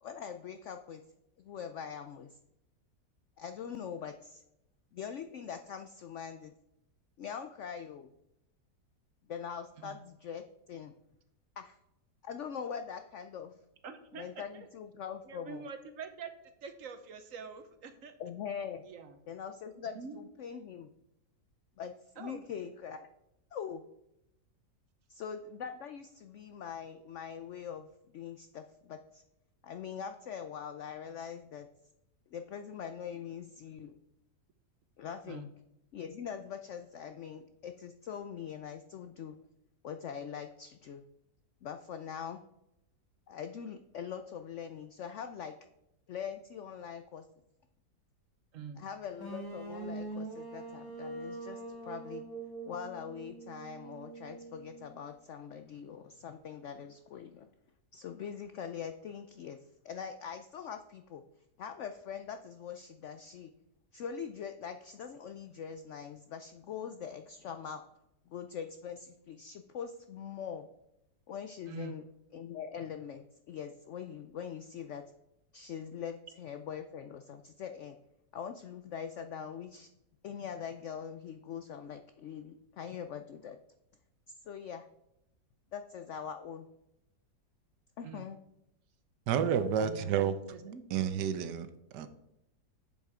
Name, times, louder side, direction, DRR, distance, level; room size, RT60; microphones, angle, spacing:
voice 1, 0.0-1.0 1.4-2.4 3.4-4.4 4.9-6.5 7.2-8.1 9.3-10.9 11.6-11.8 12.2-13.5 14.1-15.7 18.2-18.8 19.3-20.9 21.8-23.0 23.5-23.8 25.1-29.2 29.6-31.7 32.3-33.9 35.0-35.5 35.9-39.4 39.8-41.0 41.6-42.4 43.3-45.5 46.1-47.3 48.8-52.2 52.7-57.5 57.9-61.2 61.6-63.5 63.9-67.8 68.3-70.7 71.3-72.0 72.3-75.0 75.5-78.0 78.3-79.9 80.2-83.6 84.4-84.9 85.7-86.7 88.0-88.4, left 7 dB, 75° left, 8 dB, 0.6 m, -42 dB
voice 2, 13.8-14.7 15.2-16.3 16.6-18.1 18.8-19.2 19.9-20.3 22.2-22.4 35.3-35.5 48.5-48.8 71.7-72.0 88.0-88.3 89.8-90.2 90.4-90.8, right 5 dB, 55° right, 9 dB, 1.1 m, -45 dB
sound 1, 49.2-55.1, right 2 dB, 15° left, 1.6 m, -43 dB
voice 3, 89.3-90.4 90.9-91.7 91.9-92.1, right 8 dB, 80° right, 11 dB, 1.3 m, -29 dB
7.4 x 7.2 x 4.8 m, 0.84 s
omnidirectional pair, 1.8 m